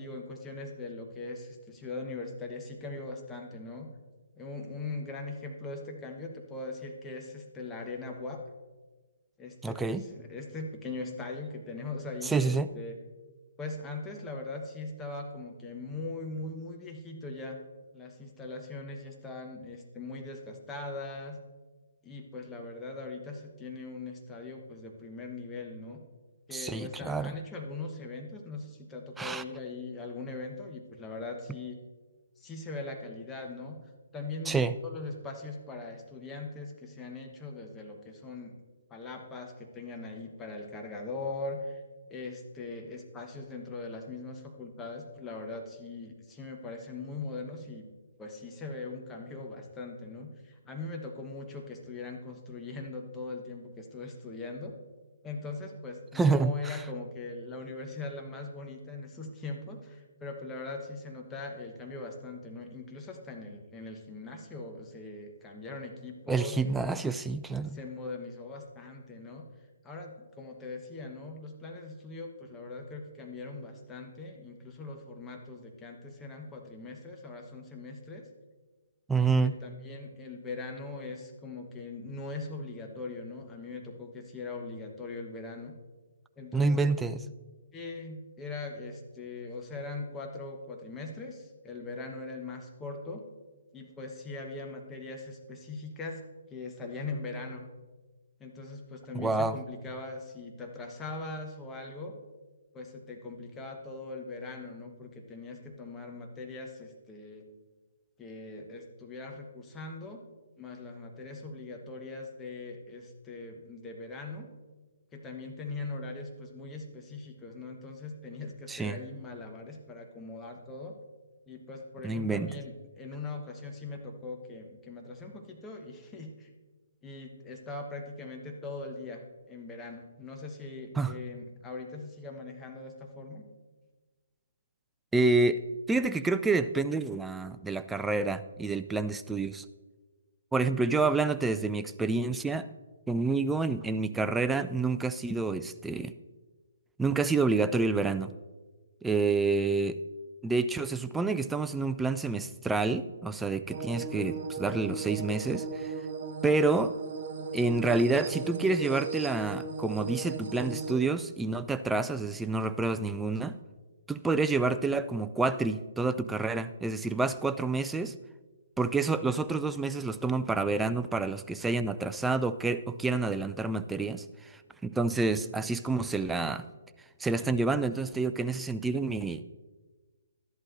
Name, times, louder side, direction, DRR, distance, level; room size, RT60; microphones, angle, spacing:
voice 1, 0.0-3.9 4.4-8.4 9.4-13.0 13.6-17.6 17.9-21.4 22.0-26.0 26.5-31.8 32.4-33.8 34.1-34.6 34.8-38.5 38.9-41.8 42.1-47.9 48.2-54.8 55.2-66.6 67.7-69.5 69.8-78.3 79.2-85.7 86.4-86.8 87.7-93.3 93.7-96.2 96.5-97.7 98.4-102.1 102.7-107.5 108.2-110.2 110.6-114.5 115.1-121.0 121.5-126.5 127.0-133.5, left 3 dB, 15° left, 2 dB, 1.2 m, -40 dB
voice 2, 9.6-10.0 12.2-12.7 26.5-27.4 29.2-29.4 34.5-34.7 56.2-56.8 66.3-67.8 79.1-79.5 86.5-87.2 99.1-99.6 118.7-119.0 122.0-122.5 131.0-131.2 135.1-139.6 140.5-142.7 143.1-146.1 147.0-148.3 149.0-150.0 150.4-155.9 156.4-156.9 157.5-163.6 164.1-168.1 168.8-176.6 177.2-179.4, right 3 dB, 5° right, 11 dB, 0.3 m, -28 dB
sound 1, 153.7-160.9, right 4 dB, 45° right, 1.1 m, -36 dB
13.0 x 11.0 x 2.6 m, 1.3 s
figure-of-eight pair, 135°, 0 cm